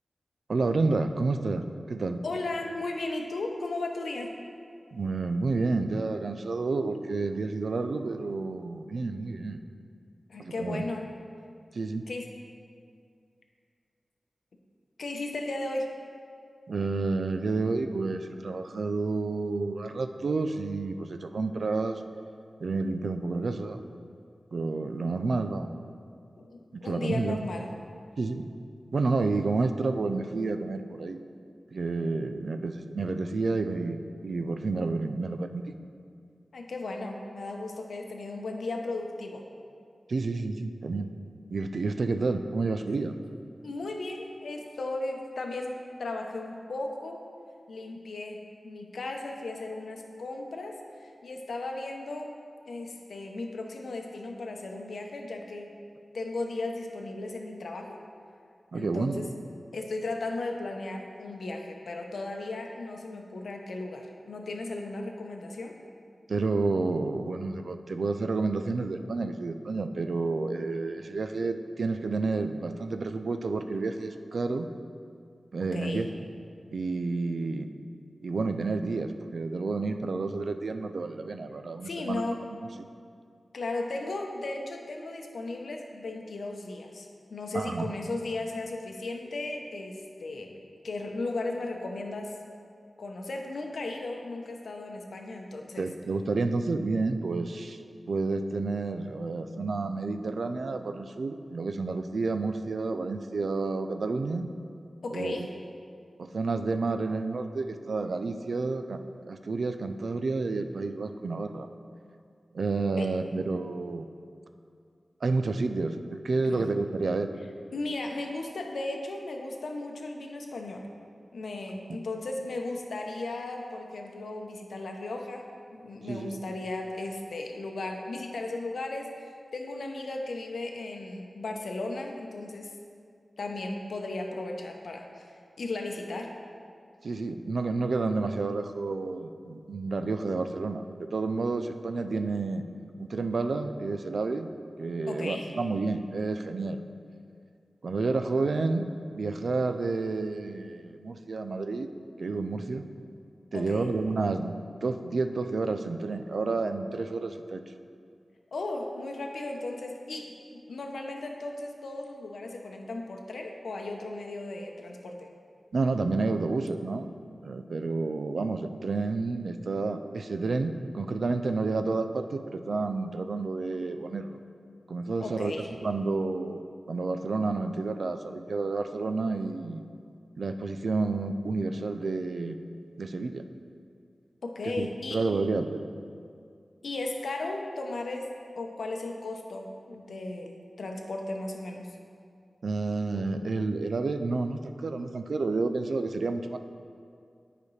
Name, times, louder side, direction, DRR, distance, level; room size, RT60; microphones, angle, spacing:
voice 1, 0.5-2.2 4.9-9.6 10.4-10.8 11.7-12.1 16.7-22.0 22.6-23.8 24.5-25.7 26.7-27.4 28.2-28.5 28.9-31.2 31.7-34.0 34.2-35.7 40.1-41.1 41.5-43.1 58.7-59.2 66.3-74.7 75.5-76.1 76.7-77.7 78.2-82.2 82.5-82.6 87.5-87.9 95.8-97.8 98.1-104.5 105.1-105.3 106.2-109.0 109.3-111.7 112.5-114.1 115.2-117.3 126.1-126.4 137.0-142.6 143.0-144.5 144.8-146.8 147.8-148.9 149.1-151.9 152.2-152.8 153.5-154.5 154.8-157.6 165.7-167.1 167.4-174.4 174.9-175.5 175.8-179.8 180.4-182.6 183.0-183.4 184.6-185.8 192.6-196.6, right 3 dB, 75° right, 8 dB, 0.4 m, -30 dB
voice 2, 2.2-4.3 10.3-11.1 12.1-12.3 15.0-15.9 26.4-27.7 36.5-39.4 42.9-43.0 43.6-47.2 47.7-52.3 52.7-55.7 56.1-58.0 58.7-59.3 59.7-65.7 75.7-76.0 81.8-82.4 83.5-90.6 90.8-92.4 93.0-95.9 105.0-105.5 113.0-113.1 116.4-116.6 117.7-120.9 121.3-125.4 125.7-132.7 133.4-135.3 135.6-136.3 145.1-145.5 153.5-153.9 158.5-165.3 175.2-175.7 184.4-185.2 186.8-191.9, left 2 dB, 90° left, 2 dB, 0.6 m, -36 dB
9.6 x 5.0 x 3.2 m, 2.3 s
wide cardioid pair, 65°, 0 cm